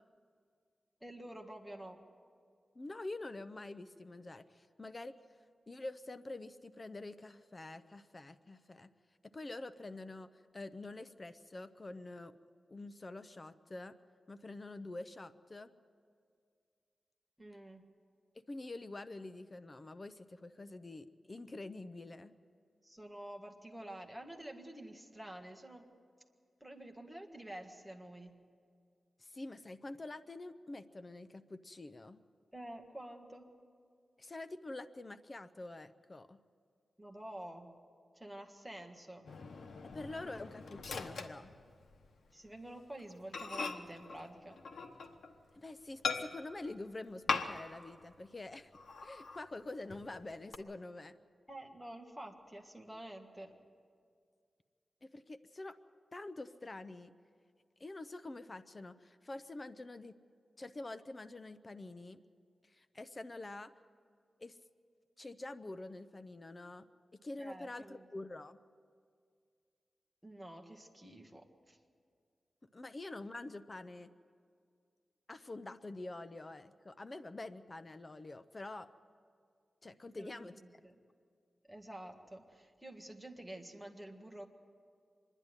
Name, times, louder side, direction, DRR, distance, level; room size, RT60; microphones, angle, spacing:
voice 1, 1.0-2.0 17.4-17.8 22.8-25.9 26.6-28.4 32.5-33.5 37.0-37.8 38.2-39.3 42.3-44.6 51.5-53.5 67.4-68.1 70.2-71.8 72.9-73.0 80.2-81.0 81.7-84.5, right 1 dB, 5° right, 2 dB, 1.7 m, -49 dB
voice 2, 2.7-5.1 5.7-8.9 9.3-12.3 12.7-13.9 14.3-15.7 18.5-22.3 29.2-32.2 34.2-36.4 39.9-41.5 45.5-48.7 49.0-51.2 55.0-55.8 56.1-57.1 57.8-60.1 60.6-62.2 62.6-63.7 64.4-64.6 65.2-66.9 67.2-68.6 72.7-74.1 75.3-78.9 79.8-80.8, left 2 dB, 30° left, 13 dB, 0.6 m, -46 dB
Microwave oven, 39.3-42.1 42.5-42.7 43.0-43.1 43.3-45.4 46.0-46.7 47.3-47.9 48.1-48.2 48.7-49.5 49.9-50.6, left 4 dB, 90° left, 1.1 m, -40 dB
25.5 x 10.5 x 9.7 m, 2.2 s
wide cardioid pair, 115°, 0 cm